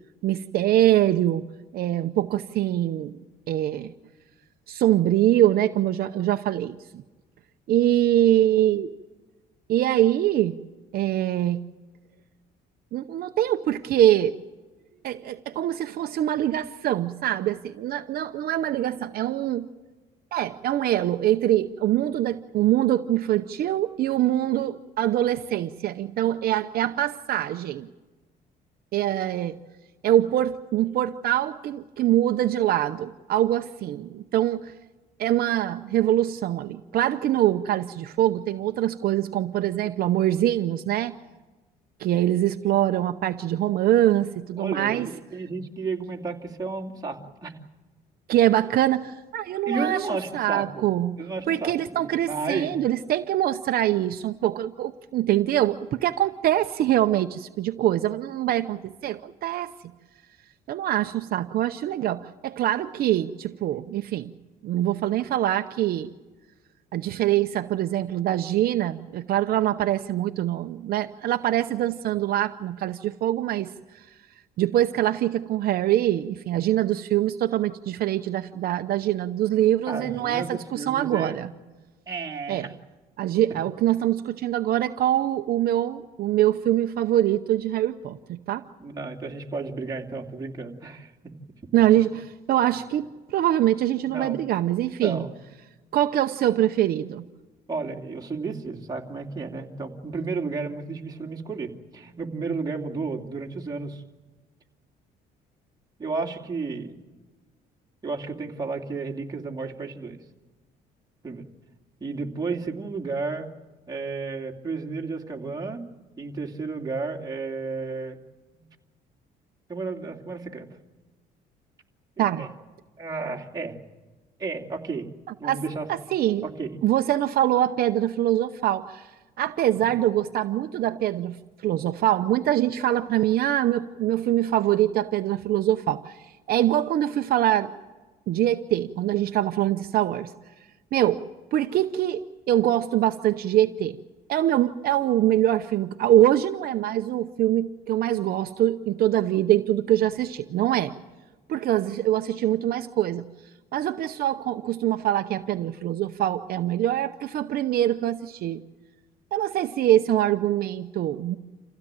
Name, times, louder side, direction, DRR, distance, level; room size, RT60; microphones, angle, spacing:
voice 1, 0.2-1.4 1.7-3.2 3.5-3.9 4.7-7.0 7.7-8.9 9.7-10.6 10.9-11.6 12.9-14.3 15.0-19.7 20.3-27.9 28.9-29.6 30.0-34.7 35.2-41.1 42.0-45.1 48.3-51.2 51.5-59.7 60.7-64.3 64.6-66.1 66.9-74.0 74.6-81.5 82.5-82.7 83.2-88.6 91.7-95.2 95.9-97.3 122.2-122.5 125.4-125.6 125.9-126.5 126.8-129.1 129.4-131.3 131.6-137.7 138.3-140.3 140.9-141.2 141.5-144.0 144.3-151.0 151.5-153.3 153.7-158.6 159.3-161.4, right 12 dB, 65° right, 8 dB, 0.8 m, -24 dB
voice 2, 44.6-47.5 49.6-50.8 51.2-52.7 79.9-81.4 82.1-82.8 88.8-91.1 94.0-94.4 95.0-95.4 97.7-104.0 106.0-107.1 108.0-110.2 111.2-111.4 112.0-113.5 113.9-115.9 116.2-118.2 118.5-118.6 119.7-120.6 122.2-122.5 123.0-123.8 124.4-125.1 125.4-125.9 126.4-126.8 129.7-129.9, right 4 dB, 25° right, 0 dB, 2.7 m, -32 dB
27.5 x 16.0 x 8.9 m, 1.3 s
cardioid pair, 110°, 17 cm